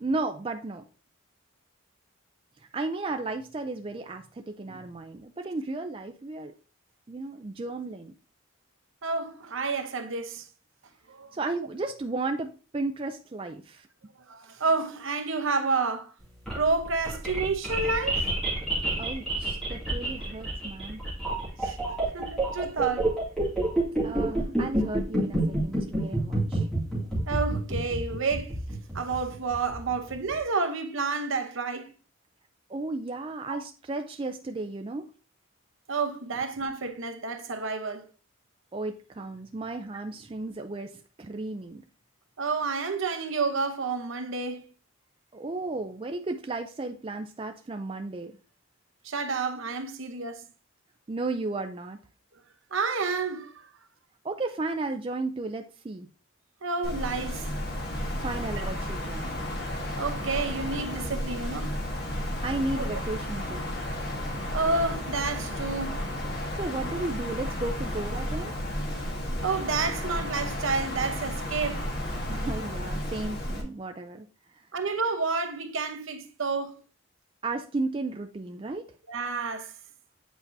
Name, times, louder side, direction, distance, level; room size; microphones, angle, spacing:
voice 1, 0.0-0.8 2.7-6.5 7.1-8.1 11.3-13.9 18.7-21.0 24.0-26.7 32.7-35.1 38.7-41.8 45.3-48.4 51.1-52.0 54.2-56.1 58.2-59.3 62.4-63.6 66.4-68.5 72.3-74.3 77.4-78.9, right 2 dB, 25° right, 0.3 m, -34 dB
voice 2, 9.0-10.5 11.1-11.4 14.3-16.1 16.6-18.3 21.6-21.8 22.1-23.1 27.3-28.6 28.9-31.9 33.5-33.6 35.9-38.1 42.4-44.7 49.0-50.4 52.7-53.7 56.6-57.5 58.6-58.7 59.9-61.8 62.8-63.0 64.4-66.2 68.9-69.0 69.4-72.0 74.7-76.8 79.1-79.7, right 4 dB, 70° right, 0.8 m, -30 dB
sound 1, 16.2-30.3, right 1 dB, ahead, 2.3 m, -29 dB
Wind, 56.8-73.6, left 1 dB, 50° left, 1.4 m, -33 dB
8.1 x 4.5 x 2.6 m
head